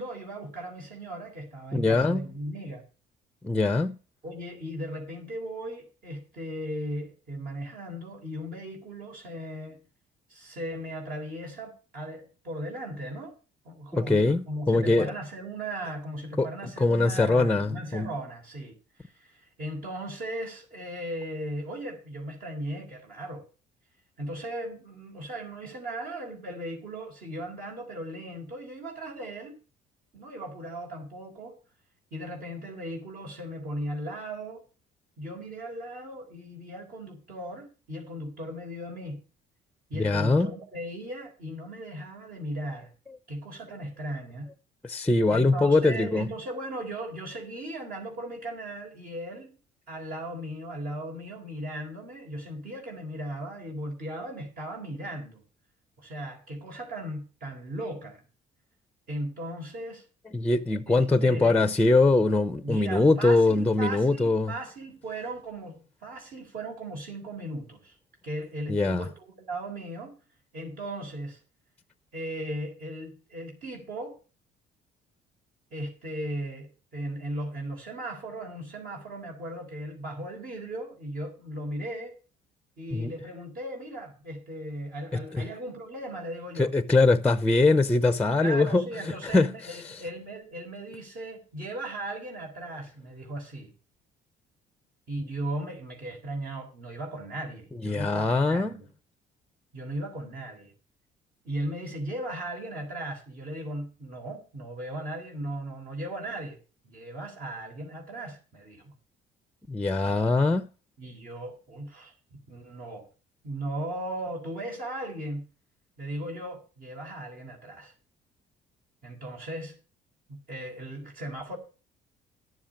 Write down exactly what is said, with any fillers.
Yo iba a buscar a mi señora que estaba en casa Ya, de mi amiga. ya. Oye, y de repente voy este, eh, manejando y un vehículo se, se me atraviesa ade- por delante, ¿no? Como, Ok. como, como si Como te fueran que, a hacer una, como si te co- fueran a hacer como una una, una encerrona. un- encerrona, sí. Entonces, eh, oye, yo me extrañé, qué raro. Entonces, mm, o sea, no hice nada, el, el vehículo siguió andando, pero lento, y yo iba atrás de él, no iba apurado tampoco, y de repente el vehículo se me ponía al lado, yo miré al lado y vi al conductor, y el conductor me vio a mí, y el Ya. conductor me veía y no me dejaba de mirar. Qué cosa tan extraña. Sí, igual un poco Entonces, tétrico. entonces bueno, yo, yo seguí andando por mi canal y él al lado mío, al lado mío, mirándome. Yo sentía que me miraba y volteaba y me estaba mirando. O sea, qué cosa tan, tan loca. Entonces, ¿Y, y cuánto tiempo habrá este, sido? ¿Uno- ¿Un mira, minuto? fácil, ¿Dos fácil, minutos? fácil fueron como, fácil fueron como cinco minutos que el tipo Ya. estuvo al lado mío. Entonces, eh, el, el tipo este, en, en, los, en los semáforos, en un semáforo me acuerdo que él bajó el vidrio y yo lo miré y le pregunté, mira, este, ¿hay, hay Este, algún problema? Le digo cl- yo. eh, claro, ¿estás bien? ¿Necesitas Claro, algo? sí, entonces él, me- él, él me, él me dice, llevas a alguien atrás, me dijo así. Y yo me, me quedé extrañado, no iba con nadie, yo no estaba Ya. mirando, yo no iba con nadie. Y él me dice, ¿llevas a alguien atrás? Y yo le digo, no, no veo a nadie, no, no, no llevo a nadie. Llevas a alguien atrás, me dijo. Ya. Y yo, "Uf, no, no, tú ves a alguien. Le digo yo, llevas a alguien atrás. Entonces, eh, el semáforo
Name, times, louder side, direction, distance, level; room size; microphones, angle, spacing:
voice 1, 0.0-2.8 4.2-9.8 10.3-13.3 13.6-18.7 19.0-23.5 24.2-29.6 30.1-31.6 32.1-34.6 35.2-39.2 39.9-42.9 43.3-44.5 45.3-49.6 49.9-55.4 56.0-58.2 59.1-60.1 60.9-61.6 62.6-67.9 68.2-70.2 70.5-71.4 72.1-74.2 75.7-82.2 82.8-86.7 88.4-93.7 95.1-98.9 99.7-100.7 101.4-106.6 106.8-108.9 110.0-110.6 111.0-112.1 112.5-113.1 113.4-115.5 116.0-117.9 119.0-119.8 120.3-121.6, right 1 dB, 60° right, 3.9 m, -37 dB
voice 2, 1.7-2.3 3.4-4.0 13.9-15.1 16.4-16.5 16.8-18.1 39.9-40.5 44.8-46.3 60.3-64.5 68.7-69.0 82.9-83.1 85.3-85.4 86.6-89.9 97.8-98.7 109.7-110.6, left 3 dB, 10° left, 0.6 m, -23 dB
11.0 x 7.3 x 6.4 m
cardioid pair, 110°, 17 cm